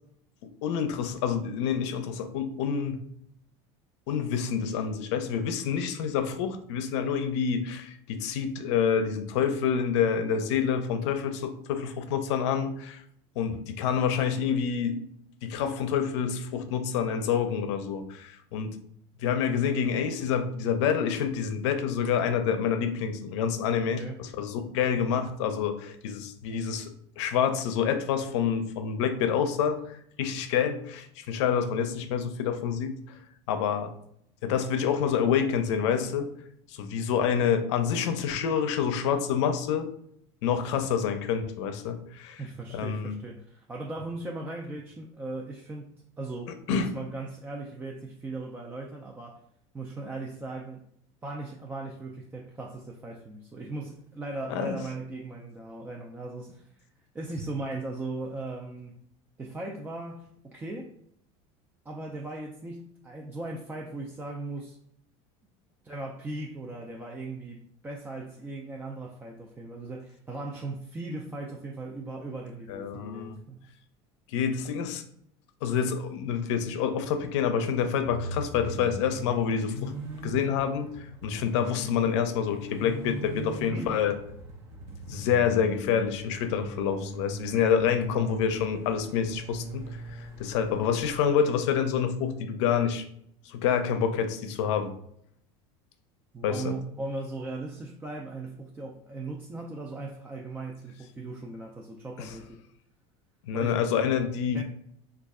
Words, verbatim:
uninteressant, also nee, nicht interessant, un, un, Unwissendes an sich. Weißt du, wir wissen nichts von dieser Frucht, wir wissen ja nur irgendwie, die zieht äh, diesen Teufel in der, in der Seele vom Teufel, Teufelfruchtnutzern an und die kann wahrscheinlich irgendwie die Kraft von Teufelsfruchtnutzern entsaugen oder so. Und wir haben ja gesehen gegen Ace, dieser, dieser Battle, ich finde diesen Battle sogar einer der, meiner Lieblings im ganzen Anime. Das war so geil gemacht, also dieses, wie dieses Schwarze so etwas von, von Blackbeard aussah, richtig geil. Ich finde schade, dass man jetzt nicht mehr so viel davon sieht, aber ja, das will ich auch mal so Awakened sehen, weißt du? So wie so eine an sich schon zerstörerische, so schwarze Masse noch krasser sein könnte, weißt du? Ich verstehe, ich Ähm, verstehe. Aber da muss ich ja mal reingrätschen. Äh, ich finde, also jetzt mal ganz ehrlich, ich will jetzt nicht viel darüber erläutern, aber ich muss schon ehrlich sagen, war nicht, war nicht wirklich der krasseste Fight für mich. So, ich muss leider, leider Was? meine Gegenmeinung da rein. Also es ist nicht so meins. Also ähm, der Fight war okay, aber der war jetzt nicht ein, so ein Fight, wo ich sagen muss, der war Peak oder der war irgendwie besser als irgendein anderer Fight auf jeden Fall. Also da, da waren schon viele Fights auf jeden Fall über, über dem Niveau. Ähm, geht, das Ding ist, also jetzt, damit wir jetzt nicht off-topic gehen, aber ich finde, der Fight war krass, weil das war das erste Mal, wo wir diese Frucht gesehen haben. Und ich finde, da wusste man dann erstmal so, okay, Blackbeard, der wird auf jeden Fall sehr, sehr gefährlich im späteren Verlauf. So, weißt du? Wir sind ja da reingekommen, wo wir schon alles mäßig wussten. Deshalb, aber was ich dich fragen wollte, was wäre denn so eine Frucht, die du gar nicht, so gar keinen Bock hättest, die zu haben? Weißt Wollen du? wir, wollen wir so realistisch bleiben? Eine Frucht, die auch einen Nutzen hat oder so einfach allgemein jetzt eine Frucht, die du schon genannt hast, so Chopper-mäßig? Weil Ne, ich, also eine, die, kenn-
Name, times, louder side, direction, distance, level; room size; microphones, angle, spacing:
voice 1, 0.4-3.0 4.1-13.0 13.4-15.1 15.4-18.8 19.2-26.9 27.2-33.2 33.5-33.9 34.4-36.3 36.7-39.9 40.4-42.4 42.7-43.1 46.7-46.9 54.5-54.8 72.7-73.4 74.3-75.0 75.6-79.9 80.2-84.2 85.1-93.0 93.4-94.9 96.4-96.7 102.2-102.4 103.4-104.6, left 7 dB, 85° left, 0.5 m, -27 dB
voice 2, 42.4-45.9 46.2-49.4 49.7-50.9 51.2-56.9 57.1-59.0 59.4-61.0 61.9-64.8 65.8-73.7 83.7-84.0 96.3-102.6 103.5-103.8 104.5-104.6, right 2 dB, 15° right, 0.3 m, -38 dB
sound 1, 78.0-91.2, right 1 dB, 80° right, 0.8 m, -40 dB
3.1 x 2.4 x 3.5 m
supercardioid pair, 120°, 15 cm